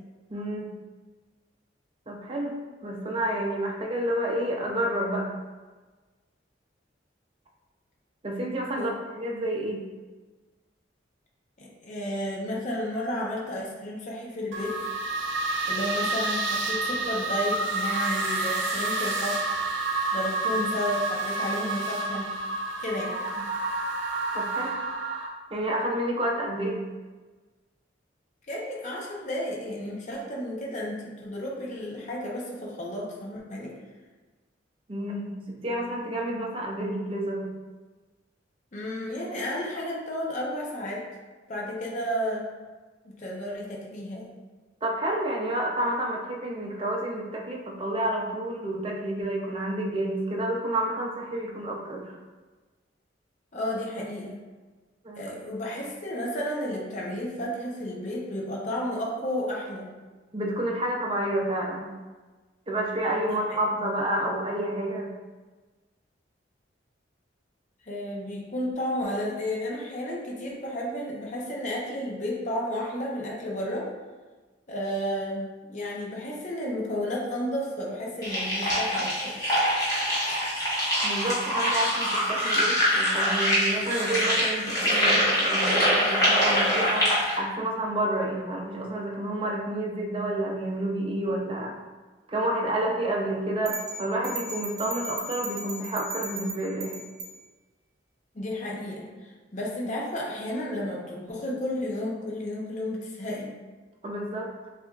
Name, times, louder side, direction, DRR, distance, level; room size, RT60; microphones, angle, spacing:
voice 1, 0.3-0.7 2.1-5.4 8.2-9.8 23.4-23.5 24.3-24.8 25.5-26.8 34.9-37.5 44.8-52.2 55.0-55.2 60.3-62.0 62.7-65.1 81.0-87.1 87.4-91.8 92.3-97.0 104.0-104.5, right 1 dB, 30° right, -1 dB, 0.6 m, -29 dB
voice 2, 11.6-14.8 15.7-19.4 20.1-22.3 22.8-23.2 28.5-33.7 38.7-41.0 41.5-42.5 43.0-44.3 53.5-54.4 55.2-59.9 63.3-63.6 67.8-73.9 74.7-79.4 98.3-103.5, left 1 dB, 40° left, -3 dB, 0.7 m, -32 dB
sound 1, 14.5-25.3, right 2 dB, 80° right, 0.6 m, -29 dB
sound 2, 78.2-87.3, equal, 20° left, 1.2 m, -24 dB
sound 3, 93.7-97.4, right 2 dB, 50° right, 1.1 m, -36 dB
6.7 x 2.5 x 2.4 m, 1.3 s
head